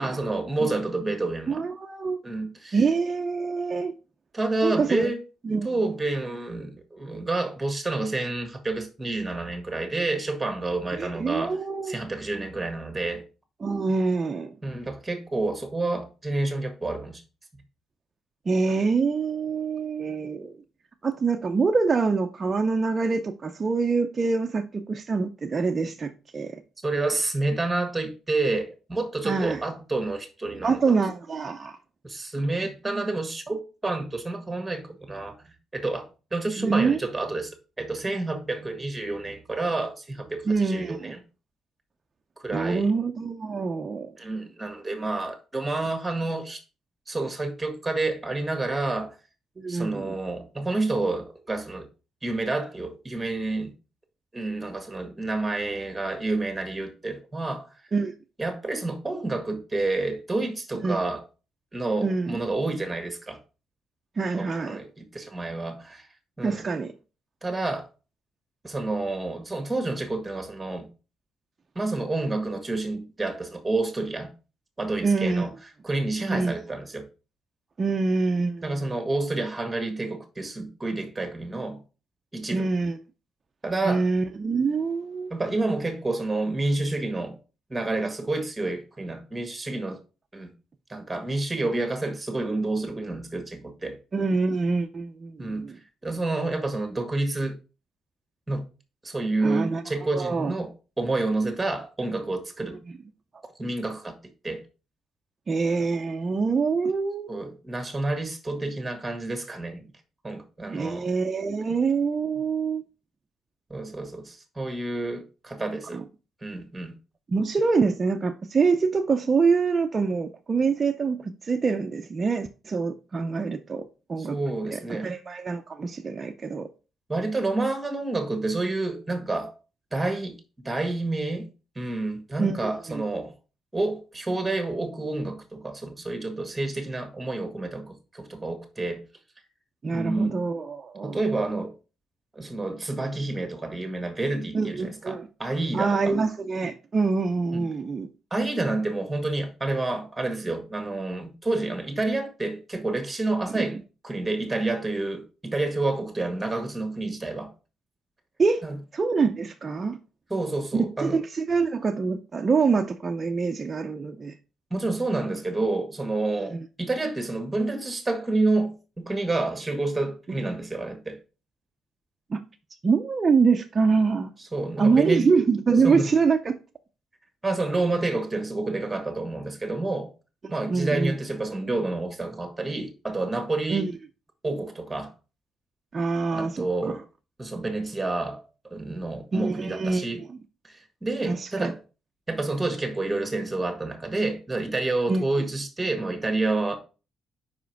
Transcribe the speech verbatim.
あ、その、モーツァルトとベートーベンは。うん。へえ。ただ、ベートーベンが没したのがせんはっぴゃくにじゅうななねんくらいで、ショパンが生まれたのがせんはっぴゃくじゅうねんくらいなので、うん。うん、だから結構そこはジェネレーションギャップはあるかもしれないですね。へえ。あとなんかモルダウの川の流れとかそういう系を作曲したのって誰でしたっけ？それはスメタナといって、もっとちょっと後の一人なのかな。後なんだ。スメタナでもショパンとそんな変わんないかもな。えっと、あ、でもちょっとショパンよりちょっと後です。えっと、せんはっぴゃくにじゅうよねんからせんはっぴゃくはちじゅうよねんくらい。なるほど。うん、なのでまあ、ロマン派のその作曲家でありながら、その、この人がその有名だっていう、有名、うん、なんかその名前が有名な理由っていうのは、うん、やっぱりその音楽ってドイツとかのものが多いじゃないですか。はいはい。言ってしまえば。うん、確かに。ただ、その、その当時のチェコっていうのがその、まあその音楽の中心であったそのオーストリア、まあ、ドイツ系の国に支配されてたんですよ。うん、だからそのオーストリア・ハンガリー帝国っていうすっごいでっかい国の一部。うん、ただ、うん、やっぱ今も結構その民主主義の流れがすごい強い国な、民主主義の、うん、なんか民主主義を脅かされてすごい運動する国なんですけど、チェコって。うん、そのやっぱその独立のそういうチェコ人の思いを乗せた音楽を作る国民楽歌って言って。へー。ナショナリスト的な感じですかね。あの、えー、そうそうそう、そういう方です。うんうん。面白いですね。なんかやっぱ政治とかそういうのとも国民性ともくっついてるんですね。そう考えると音楽って当たり前なのかもしれないけど。割とロマン派の音楽ってそういうなんか題題名、うん、なんかその。を表題を置く音楽とか、そのそういうちょっと政治的な思いを込めた曲とか多くて、なるほど。うん、例えばあの、その椿姫とかで有名なヴェルディっていうじゃないですか。うんうんうん、アイーダとか。あ、ありますね。うんうんうんうん。アイーダなんてもう本当にあれはあれですよ。あの当時あのイタリアって結構歴史の浅い国で、イタリアというイタリア共和国という長靴の国自体は。え、そうなんですか？そうそうそう。めっちゃ歴史があるのかと思った。ローマとかのイメージがあるので。もちろんそうなんですけど、その、うん、イタリアってその分裂した国の国が集合した国なんですよ、あれって。あ、そうなんですか。そう。あまり何も知らなかった。まあ、そのローマ帝国っていうのはすごくでかかったと思うんですけども、まあ、時代によってやっぱその領土の大きさが変わったり、あとはナポリ王国とか、うん、あ, あとそのベネツィアのもう国だったし、うん、で、ただ、やっぱその当時結構いろいろ戦争があった中で、イタリアを統一して、うん、もうイタリア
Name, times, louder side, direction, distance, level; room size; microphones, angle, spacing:
voice 1, 0.0-1.6 2.2-2.8 4.3-5.2 5.6-11.6 11.9-13.2 14.6-17.2 26.8-31.0 32.0-35.3 35.7-41.2 42.4-42.9 44.2-46.6 47.1-49.2 49.7-51.9 52.2-53.7 54.3-57.7 58.4-61.2 61.7-63.4 64.3-66.1 66.4-66.6 67.4-67.9 68.6-70.9 71.7-74.3 74.8-75.5 75.8-77.1 78.6-81.8 82.3-82.7 83.6-84.0 85.3-87.4 87.7-90.0 90.3-90.5 90.9-94.0 95.4-95.6 96.0-97.5 98.5-98.6 99.0-102.8 103.6-104.1 104.4-104.6 107.3-109.9 110.2-111.1 113.7-116.0 116.4-116.9 124.2-125.1 127.1-129.6 129.9-130.4 130.6-131.5 131.7-133.3 133.7-139.0 139.9-140.4 141.0-141.7 142.3-146.2 147.5-147.7 148.3-153.8 154.0-157.5 158.6-158.8 160.3-161.2 164.7-171.2 174.5-175.2 175.8-176.1 177.4-180.1 180.5-183.9 184.4-185.1 186.3-187.0 187.4-188.4 188.7-190.2 190.6-191.8 192.3-196.8, right 2 dB, 15° right, 1.7 m, -29 dB
voice 2, 1.5-2.2 2.7-3.9 4.6-5.1 5.4-5.7 11.0-12.0 13.6-14.5 18.5-20.5 21.0-26.6 29.2-29.6 30.6-31.8 36.6-37.0 40.5-41.1 42.5-44.1 49.6-50.2 57.9-58.1 60.8-61.0 62.0-62.4 64.2-64.8 66.4-66.9 75.0-75.5 76.3-76.5 77.8-78.6 82.5-83.0 83.8-85.3 94.1-95.8 99.4-99.8 100.1-100.5 105.5-107.4 110.7-112.8 115.9-116.0 117.3-124.4 124.7-126.7 132.4-133.0 139.8-141.2 144.5-145.3 145.7-148.1 153.5-153.7 158.4-158.6 158.9-160.0 160.7-164.3 166.5-166.6 172.3-172.4 172.8-174.3 174.8-176.5 180.4-181.2 183.7-183.9 185.9-187.0 189.3-190.4 191.3-191.7 195.1-195.2, right 4 dB, 35° right, 0.6 m, -25 dB
5.1 x 4.8 x 4.6 m
cardioid pair, 90°, 0 cm